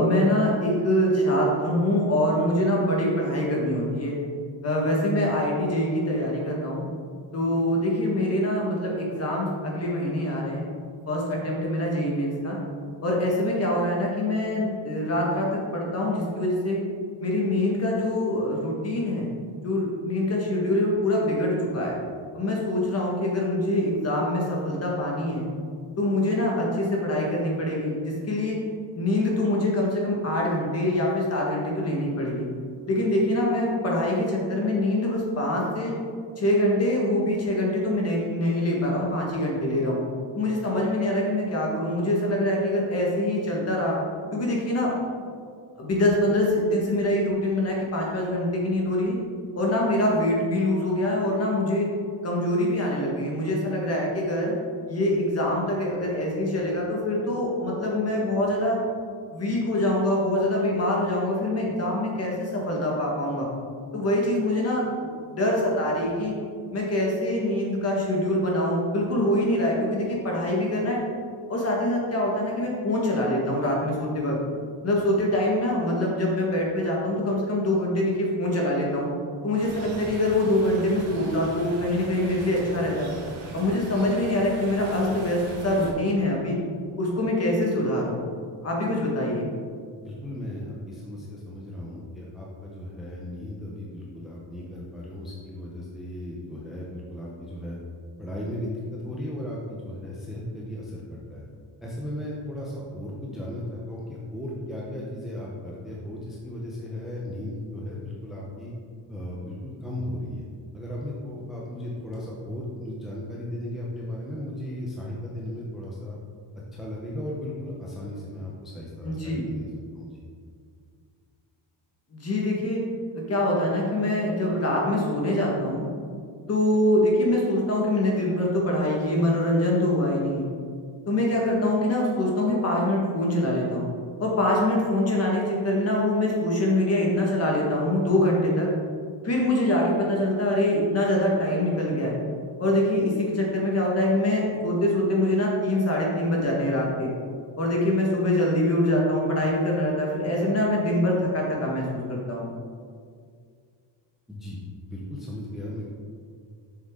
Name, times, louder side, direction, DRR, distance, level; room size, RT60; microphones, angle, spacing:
voice 1, 0.0-4.1 4.6-6.9 7.3-10.7 11.1-12.6 13.0-16.8 17.2-19.3 19.6-21.9 22.3-25.5 26.0-28.6 28.9-32.4 32.9-35.9 36.4-40.0 40.3-44.0 44.3-44.9 45.8-49.2 49.6-51.9 52.2-54.5 54.9-58.8 59.3-63.5 63.9-65.1 65.3-66.3 66.7-71.0 71.5-74.4 74.8-79.1 79.4-83.1 83.5-86.6 87.0-88.2 88.6-89.5 119.0-119.5 122.1-122.8 123.1-125.9 126.5-130.5 131.1-133.8 134.2-138.7 139.2-142.1 142.6-147.1 147.6-152.4, left 1 dB, 30° left, -2 dB, 1.6 m, -24 dB
sound 1, 79.6-85.9, right 2 dB, 90° right, 1.8 m, -40 dB
voice 2, 90.0-97.8 98.2-101.4 101.8-108.7 109.1-110.5 110.7-116.2 116.7-120.1 154.3-155.9, left 1 dB, ahead, -5 dB, 0.7 m, -36 dB
7.6 x 6.5 x 3.7 m, 2.1 s
cardioid pair, 170°, 47 cm